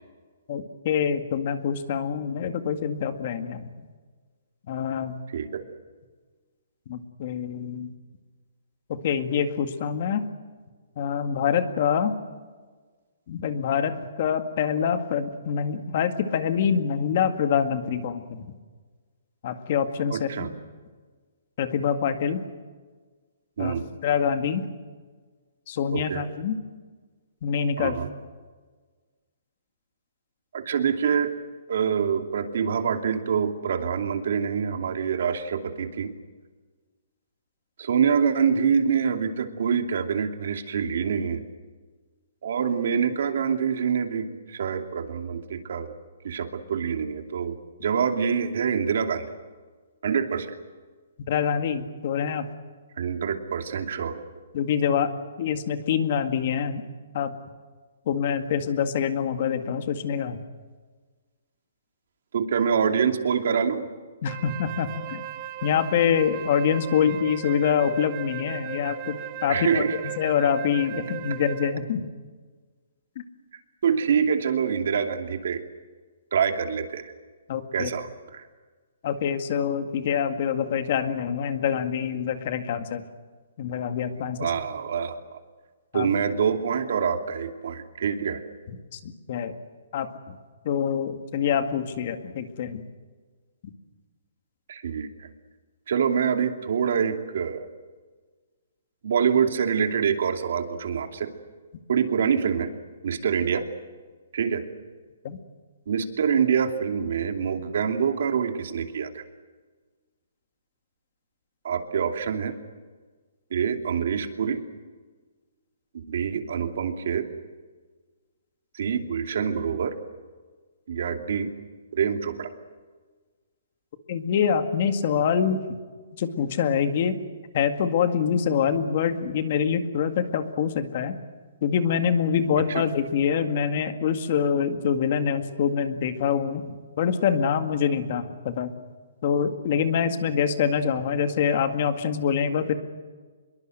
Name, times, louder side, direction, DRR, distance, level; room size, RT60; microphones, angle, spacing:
voice 1, 0.5-3.7 4.7-5.2 6.9-7.9 8.9-10.3 11.0-12.2 13.3-18.5 19.4-20.5 21.6-22.4 23.6-23.7 24.0-24.7 25.7-26.6 27.4-28.0 51.3-52.5 54.5-56.8 57.1-57.4 58.1-60.4 64.2-65.2 65.6-69.8 70.2-72.0 73.2-73.3 77.5-77.9 79.0-83.0 83.6-84.5 85.9-86.1 88.7-89.6 89.9-90.4 90.6-92.9 105.2-105.4 124.1-125.8 126.1-127.2 127.5-131.2 131.6-138.7 139.2-142.7, left 7 dB, 40° left, 8 dB, 2.0 m, -25 dB
voice 2, 5.3-5.6 20.1-20.5 23.6-23.8 25.9-26.2 27.8-28.1 30.5-31.3 31.7-36.1 37.8-41.4 42.4-45.9 46.2-47.6 47.8-49.3 50.0-50.5 53.0-54.2 62.3-63.9 69.5-70.0 73.8-75.6 76.3-77.1 77.7-78.5 84.4-85.4 85.9-88.4 94.7-95.3 95.9-97.7 99.0-101.3 101.9-102.7 103.0-103.7 104.3-104.6 105.9-109.2 111.6-112.6 113.5-114.6 115.9-117.3 118.7-119.9 120.9-121.5 121.9-122.5, right 7 dB, 55° right, 6 dB, 2.8 m, -25 dB
Wind instrument woodwind instrument, 64.2-71.9, right 12 dB, 25° right, 1.3 m, -37 dB
25.5 x 22.5 x 7.9 m, 1.4 s
hypercardioid pair, 170°, 0 cm